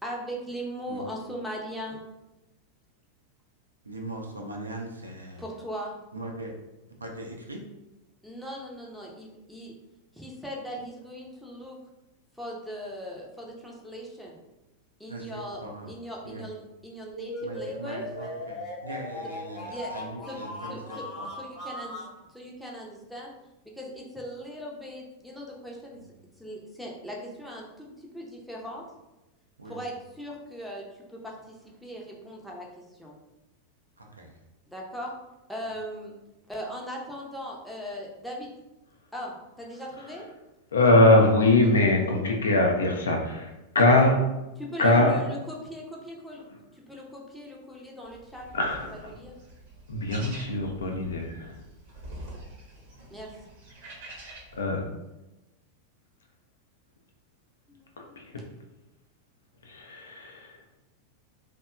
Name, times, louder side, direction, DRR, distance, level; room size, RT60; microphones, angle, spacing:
voice 1, 0.0-2.0 5.4-6.0 8.2-9.7 10.1-11.8 12.3-14.4 15.0-18.0 19.7-19.9 20.3-20.4 20.7-21.0 21.4-22.0 22.3-23.3 23.8-26.0 26.4-28.8 29.6-33.1 34.7-35.1 35.5-36.1 36.5-38.5 39.1-40.3 43.8-44.1 44.6-46.4 46.7-49.4 53.1-53.3 57.7-58.2, equal, ahead, -2 dB, 0.5 m, -39 dB
voice 2, 3.8-5.5 6.1-6.5 7.0-7.6 15.1-15.9 16.2-16.5 17.4-21.3 25.9-26.1 29.6-29.9 34.0-34.4, right 1 dB, 80° right, 1 dB, 0.4 m, -40 dB
sound 1, 17.1-22.1, left 1 dB, 25° left, 0.8 m, -38 dB
voice 3, 40.7-44.2 44.8-45.2 48.5-48.9 49.9-51.6 54.5-54.9 58.2-58.3 59.7-60.6, left 2 dB, 70° left, 2 dB, 0.4 m, -22 dB
sound 2, 48.0-54.6, right 1 dB, 45° right, 0.8 m, -45 dB
2.7 x 2.1 x 2.3 m, 1.0 s
figure-of-eight pair, 90°, 0 cm